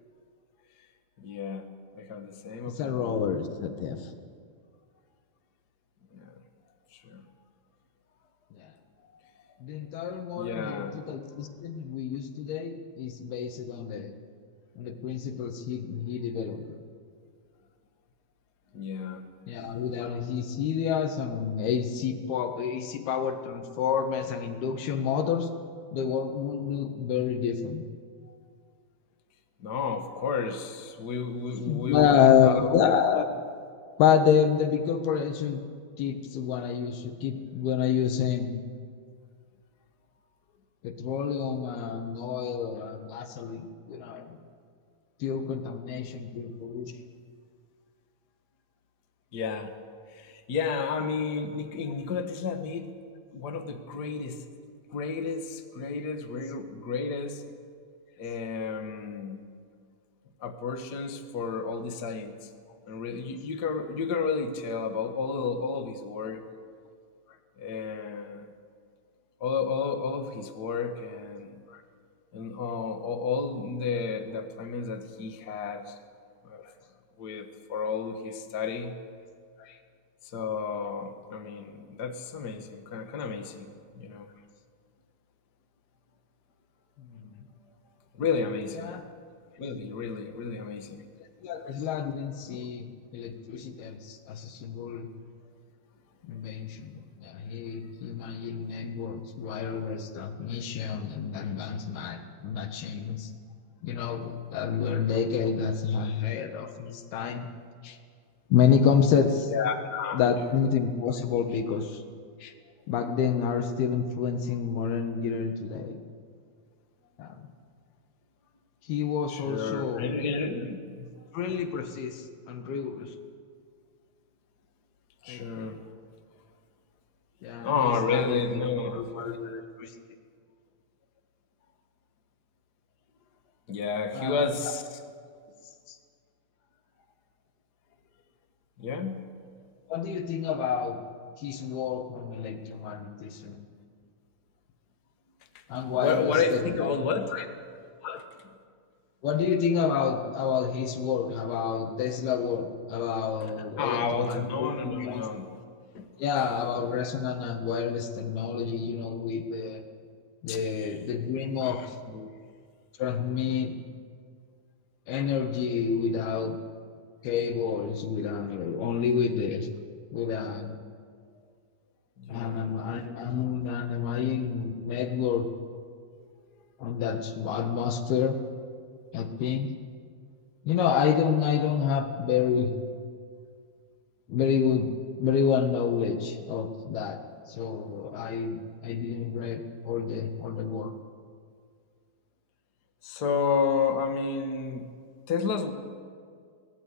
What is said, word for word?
Yeah, I have the same It's a opinion. roller, Steph. Yeah, sure. Yeah. The entire modern Yeah, electrical system we use today is based on the on the principles he, he developed. yeah, Yeah, without his ideas and A C, po- A C power transformers and induction motors, the world would look very different. no, of course we we, we wouldn't But have. yeah, but the, the big corporation keeps wanna use keep wanna using petroleum and oil and gasoline, you know, pure contamination, pure pollution. Yeah, yeah. I mean, Nik- Nikola Tesla made one of the greatest, greatest, greatest, real greatest um, apportions for all the science, and really, you, you can you can really tell about all all of his work, uh, all, all, all of his work, and and all, all, all the the appointments that he had uh, f- with for all his study. So I mean, that's amazing, kind of, kind of amazing, you know, Mhm. really amazing, Yeah, really, really, really amazing. Tesla, Tesla didn't see electricity as, as a single invention. Yeah, he, he imagined networks, wireless transmission, and advanced ma- machines, you know, that were decades ahead of his time. Many concepts that seemed impossible because back then are still influencing modern engineering today. Um, he was Sure, and, also and extremely precise and rigorous. Like, uh, sure. yeah, he Oh, studied really? No. nuclear water and electricity. Yeah, he Uh, was. Yeah. what do you think about his work on electromagnetism and What What wireless I think about technology? what? What do you think about about his work, about Tesla work, about Ah, about no, no, no, electromagnetism? no. Yeah, about resonant and wireless technology. You know, with the the the dream of transmit energy without cables, without only with the with a an, Yeah. an, an, an imagined network on that atmosphere. I think you know I don't I don't have very very good very well knowledge of that, so I I didn't read all the all the work. So I mean, Tesla's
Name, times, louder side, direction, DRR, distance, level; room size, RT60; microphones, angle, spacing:
voice 1, 1.2-3.1 6.1-6.3 6.9-7.2 10.4-11.0 18.7-19.2 29.6-32.7 49.3-49.7 50.1-52.9 53.3-54.4 54.9-57.4 58.2-59.4 60.4-62.5 62.9-66.4 67.6-68.5 69.4-71.5 72.3-75.9 76.4-76.6 77.2-79.0 80.3-84.3 88.2-89.0 89.6-91.0 92.5-92.7 109.5-110.3 119.3-121.1 125.2-125.8 127.6-129.4 133.7-135.0 138.8-139.2 145.9-147.3 148.1-148.2 153.4-155.5 155.9-156.1 160.5-160.6 161.6-162.3 172.2-172.6 193.0-194.9 195.3-195.7, left 5 dB, 65° left, 6 dB, 1.0 m, -31 dB
voice 2, 2.7-4.1 8.5-8.7 9.6-14.2 14.8-16.8 19.5-25.5 25.9-27.8 31.7-33.3 34.0-35.6 36.0-38.6 40.8-44.4 45.2-46.9 71.7-71.8 79.6-79.8 87.0-87.4 88.8-89.0 91.4-95.1 96.2-103.3 103.8-107.5 107.8-108.0 108.5-109.5 110.1-112.0 112.4-112.5 112.9-116.0 117.2-117.5 118.9-120.1 121.3-123.1 125.3-125.7 127.4-128.6 128.9-129.9 134.1-134.5 135.9-136.0 139.9-141.0 141.4-143.6 145.7-146.9 147.3-147.4 148.0-148.2 149.2-155.3 156.2-159.8 160.4-161.8 163.0-163.7 165.1-166.6 167.2-169.7 170.1-170.8 172.3-175.5 176.8-178.4 179.1-179.7 180.6-182.7 184.3-187.2 187.5-190.9, left 7 dB, 85° left, 7 dB, 3.4 m, -28 dB
24.0 x 18.5 x 8.4 m, 2.1 s
omnidirectional pair, 4.3 m